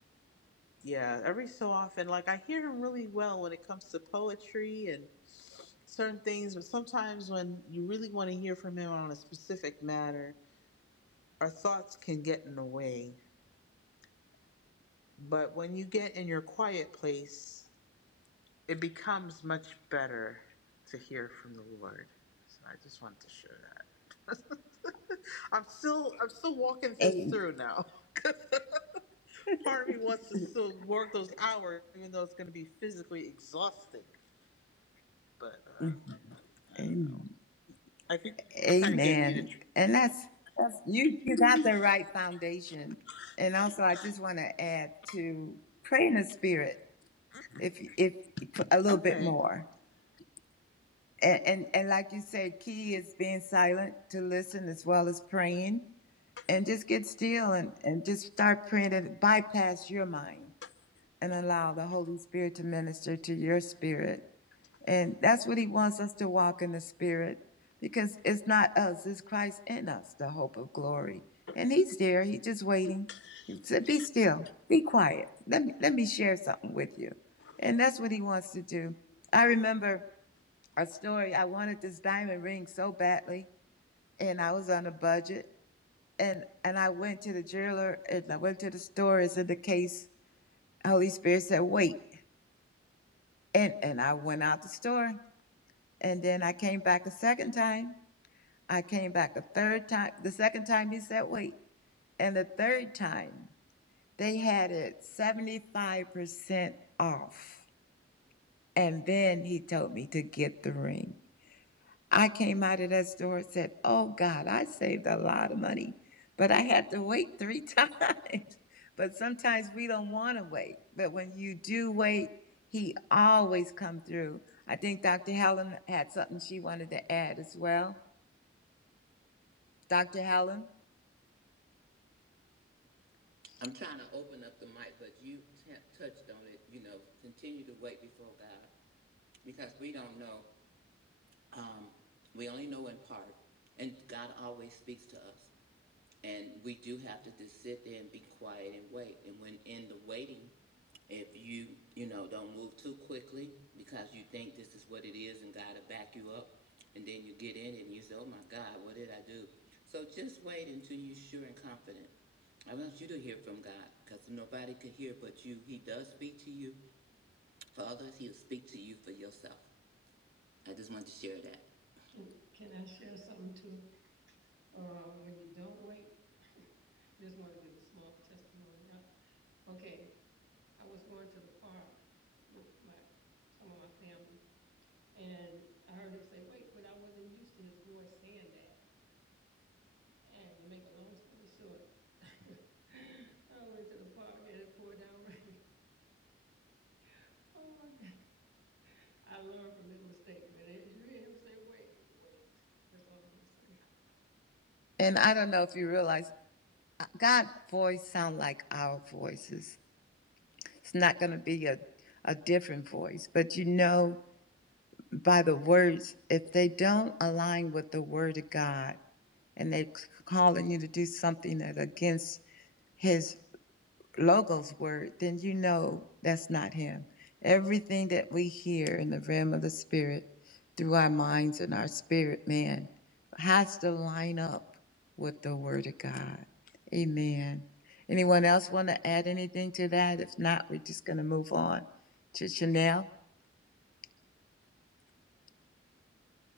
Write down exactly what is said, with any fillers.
Yeah, every so often, like I hear him really well when it comes to poetry and certain things, but sometimes when you really want to hear from him on a specific matter, our thoughts can get in the way. But when you get in your quiet place, it becomes much better to hear from the Lord. So I just wanted to share that. I'm still I'm still walking this Amen. through now. Part of me wants to still work those hours, even though it's going to be physically exhausting. But uh, I don't know. Amen. I think I kind of gave you the Amen. And that's, that's you. You got the right foundation. And also, I just want to add to pray in the spirit, if if a little bit okay. more. And, and and like you said, key is being silent to listen as well as praying, and just get still and, and just start praying and bypass your mind and allow the Holy Spirit to minister to your spirit. And that's what he wants us to walk in the spirit, because it's not us, it's Christ in us, the hope of glory. And he's there, he's just waiting. He said, be still, be quiet. Let me, let me share something with you. And that's what he wants to do. I remember a story. I wanted this diamond ring so badly, and I was on a budget. And and I went to the jeweler, and I went to the store. It's in the case. Holy Spirit said, wait. And and I went out the store. And then I came back a second time. I came back a third time. The second time he said, wait. And the third time, they had it seventy-five percent off. And then he told me to get the ring. I came out of that store and said, oh God, I saved a lot of money, but I had to wait three times. But sometimes we don't want to wait. But when you do wait, he always comes through. I think Doctor Helen had something she wanted to add as well. Doctor Helen? I'm trying to open up the mic, but you t- touched on it. You know, continue to wait before God, because we don't know. Um, we only know in part, and God always speaks to us. And we do have to just sit there and be quiet and wait. And when in the waiting, if you, you know, don't move too quickly because you think this is what it is and God will back you up, and then you get in it and you say, oh my God, what did I do? So just wait until you're sure and confident. I want you to hear from God, because nobody could hear but you. He does speak to you. For others, he'll speak to you for yourself. I just wanted to share that. Can, can I share something too? Uh, when you don't wait, I just want to give a small testimony. I, okay, I was going to the park with my some of my family, and I heard him say, wait, but I wasn't used to his voice saying that. And to make a long story short, I went to the park and it poured down rain. Oh my God. I learned from his mistake, man. If you hear him say, wait, wait. That's all I'm going to say. And I don't know if you realize, God's voice sounds like our voices. It's not going to be a, a different voice, but you know by the words, if they don't align with the word of God and they're calling you to do something that against his logos word, then you know that's not him. Everything that we hear in the realm of the spirit through our minds and our spirit man has to line up with the word of God. Amen. Anyone else want to add anything to that? If not, we're just going to move on to Chanel.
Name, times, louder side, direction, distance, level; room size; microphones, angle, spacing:
voice 1, 0.8-10.3 11.4-13.1 15.2-17.6 18.7-20.5 20.9-22.0 22.6-23.7 24.3-24.6 24.8-27.9 28.1-29.0 29.3-34.0 35.4-36.4 36.7-37.0 38.1-38.3 38.7-39.4 42.7-43.4 43.9-44.1 45.1-45.2 47.3-48.0 48.6-49.4 56.4-56.5 60.6-60.7 71.5-71.6 73.1-73.7 77.4-77.7, left 4 dB, 80° left, 0.9 m, -37 dB
voice 2, 27.0-27.3 29.5-29.6 30.3-30.5 35.8-36.2 36.8-37.3 38.6-39.5 39.8-40.1 40.6-43.0 43.4-45.6 45.8-46.8 47.6-48.1 48.5-49.6 51.2-55.8 56.5-60.5 61.2-64.2 64.9-67.3 67.8-71.2 71.6-73.1 73.5-77.1 77.6-78.9 79.3-80.0 80.8-83.4 84.2-85.4 86.2-90.0 90.8-91.9 93.5-95.2 96.0-97.9 98.7-99.3 99.5-101.5 102.2-103.5 104.2-104.9 105.2-106.7 107.0-107.6 108.8-111.1 112.1-115.9 116.4-118.4 119.0-122.3 122.7-124.4 124.7-127.9 129.9-130.7 205.0-206.3 207.2-209.7 210.9-211.8 212.2-214.2 215.1-219.0 219.6-222.4 223.0-223.4 224.1-227.0 227.4-230.2 230.8-232.9 233.3-234.6 235.2-236.4 236.9-237.6 238.1-241.8 242.3-243.1, left 3 dB, 50° left, 1.0 m, -30 dB
voice 3, 133.6-138.7 139.4-140.4 141.5-142.0 142.3-143.3 143.8-145.5 146.2-150.5 151.1-156.5 156.9-162.1 162.6-166.8 167.7-169.6 170.6-171.6 172.0-172.1, right 1 dB, 55° right, 3.0 m, -47 dB
voice 4, 172.1-174.0 174.3-174.4 174.7-176.1 176.4-176.7 177.0-179.4 179.7-180.1 180.8-181.9 182.5-183.0 183.6-184.4 185.1-188.7 190.2-191.8 192.2-192.6 192.9-195.6 197.0-198.2 198.8-202.4 202.9-204.2, right 2 dB, 85° right, 7.7 m, -54 dB
25.0 x 24.0 x 5.4 m
head